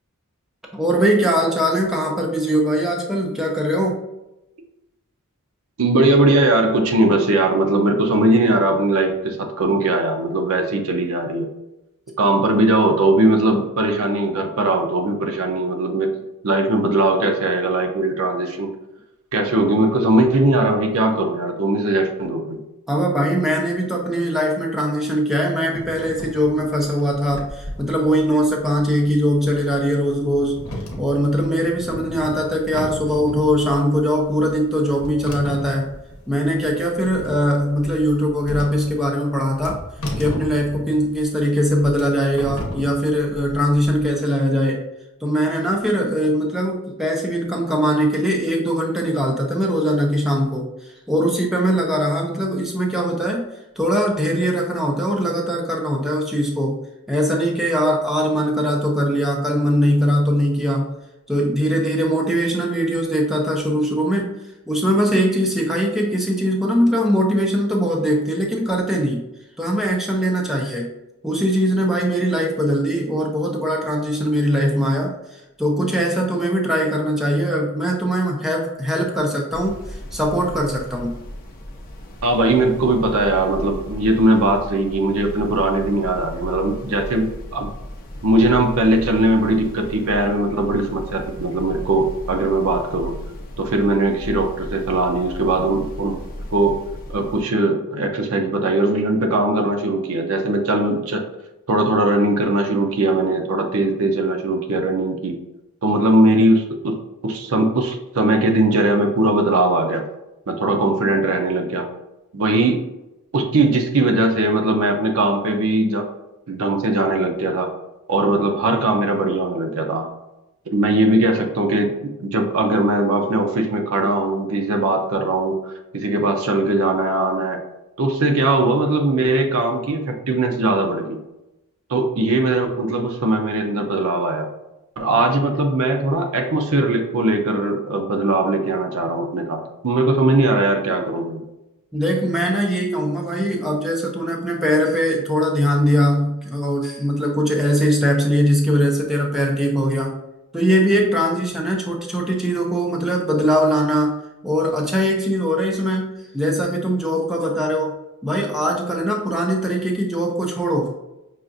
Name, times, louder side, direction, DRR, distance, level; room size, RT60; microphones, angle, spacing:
voice 1, 0.7-4.0 22.9-30.6 31.0-35.9 36.3-39.8 40.2-44.8 45.2-50.7 51.1-53.5 53.8-60.9 61.3-64.4 64.7-69.2 69.6-70.9 71.2-81.2 141.9-150.2 150.5-154.2 154.4-158.0 158.2-161.0, equal, ahead, -2 dB, 0.5 m, -21 dB
voice 2, 5.8-11.5 12.2-16.1 16.4-18.7 19.3-22.6 82.2-87.7 88.2-93.1 93.6-96.2 96.5-96.7 97.1-101.2 101.7-105.4 105.8-106.9 107.2-110.0 110.5-111.9 112.3-112.8 113.3-116.0 116.5-117.7 118.1-120.1 120.7-121.9 122.2-127.6 128.0-131.2 131.9-134.5 135.0-141.4, right 2 dB, 70° right, 4 dB, 0.5 m, -19 dB
sound 1, 25.7-44.0, left 1 dB, 65° left, 0.8 m, -34 dB
sound 2, 79.5-97.4, left 1 dB, 40° left, 0.6 m, -35 dB
5.6 x 2.4 x 2.5 m, 0.93 s
head